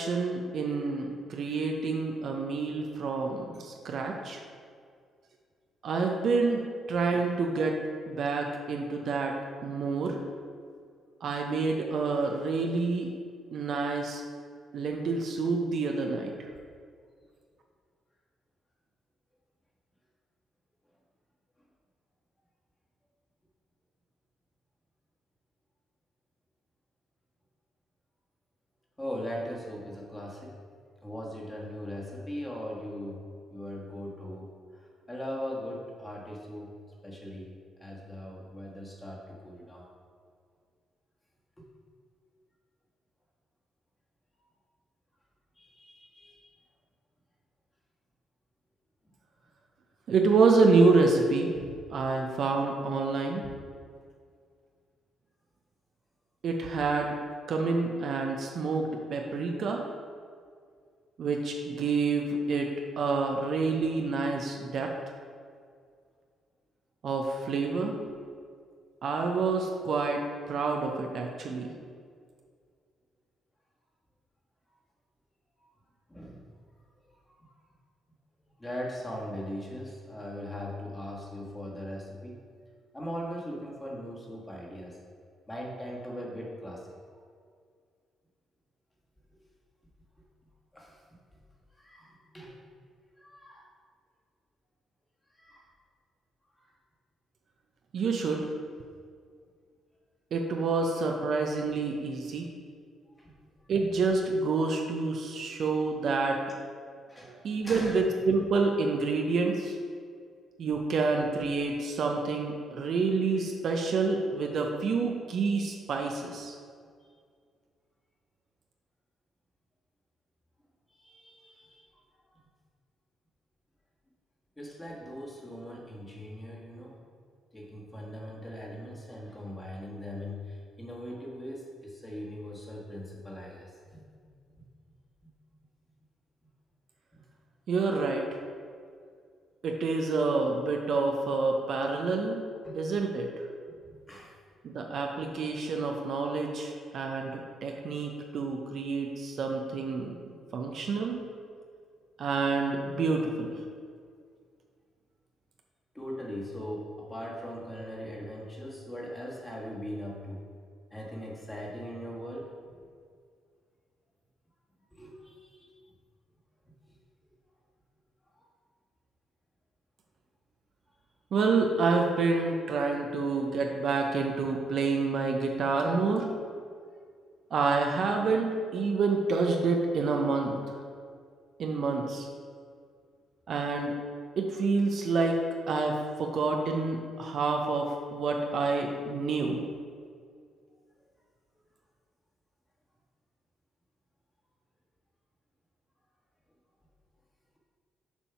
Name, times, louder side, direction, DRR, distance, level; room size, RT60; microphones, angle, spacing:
voice 1, 0.0-4.4 5.8-6.6 6.9-7.8 8.1-9.4 9.6-10.2 11.2-13.1 13.5-14.2 14.7-16.3 50.1-51.5 51.9-53.4 56.4-57.2 57.5-59.8 61.2-64.9 67.0-68.0 69.0-70.2 70.5-71.7 97.9-98.5 100.3-102.5 103.7-106.4 107.3-109.8 110.6-116.6 137.7-138.3 139.6-142.4 142.7-143.3 144.6-150.2 150.5-151.2 152.2-153.5 171.3-176.3 177.5-180.8 181.6-182.3 183.5-184.0 184.4-185.4 185.7-189.6, right 4 dB, 60° right, 2 dB, 0.6 m, -28 dB
voice 2, 29.0-30.6 31.0-33.2 33.5-36.7 37.0-37.5 37.8-39.9 41.6-41.7 45.6-46.5 76.1-76.4 77.4-77.5 78.6-82.4 82.9-85.0 85.5-86.9 89.3-89.4 90.7-91.0 91.3-91.4 91.7-92.6 93.2-93.7 95.3-95.7 96.6-96.7 101.7-101.8 103.2-103.3 107.1-108.0 117.0-117.1 120.9-122.0 124.6-127.0 127.5-134.0 137.1-137.2 142.6-142.8 143.7-144.3 155.9-160.4 160.9-162.5 164.9-165.7 166.9-167.0 168.4-168.5, equal, 15° left, -3 dB, 1.4 m, -40 dB
7.0 x 2.7 x 5.7 m, 2.1 s
cardioid pair, 90°, 0 cm